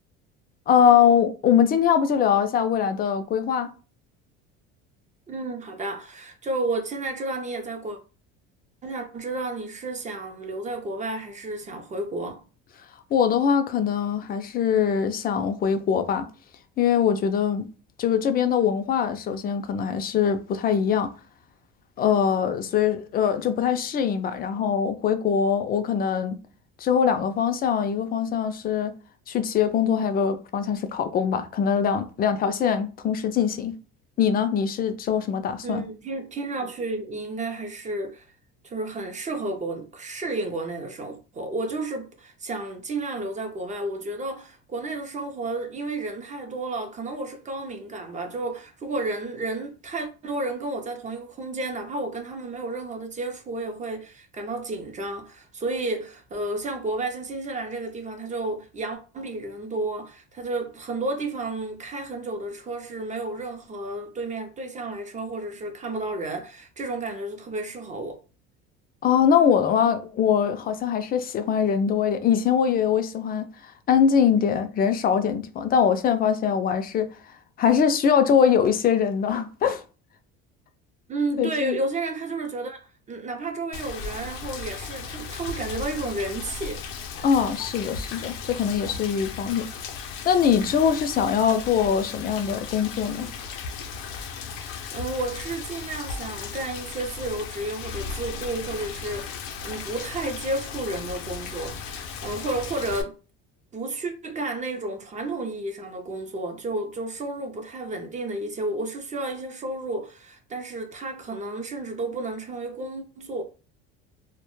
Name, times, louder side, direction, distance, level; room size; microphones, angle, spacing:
voice 1, 0.7-3.7 13.1-16.3 16.8-17.7 18.0-21.1 22.0-26.4 26.8-29.0 29.3-33.8 34.2-35.8 69.0-73.5 73.9-77.1 77.6-79.8 81.4-81.8 87.2-89.7 90.3-93.3, left 7 dB, 30° left, 0.4 m, -22 dB
voice 2, 5.3-8.0 8.8-12.4 35.6-38.3 38.6-68.2 81.1-82.8 83.1-86.8 94.6-103.1 103.7-113.4, right 2 dB, 25° right, 0.5 m, -32 dB
Rain, 83.7-103.0, left 5 dB, 75° left, 0.6 m, -36 dB
2.1 x 2.0 x 3.0 m
supercardioid pair, 105°, 29 cm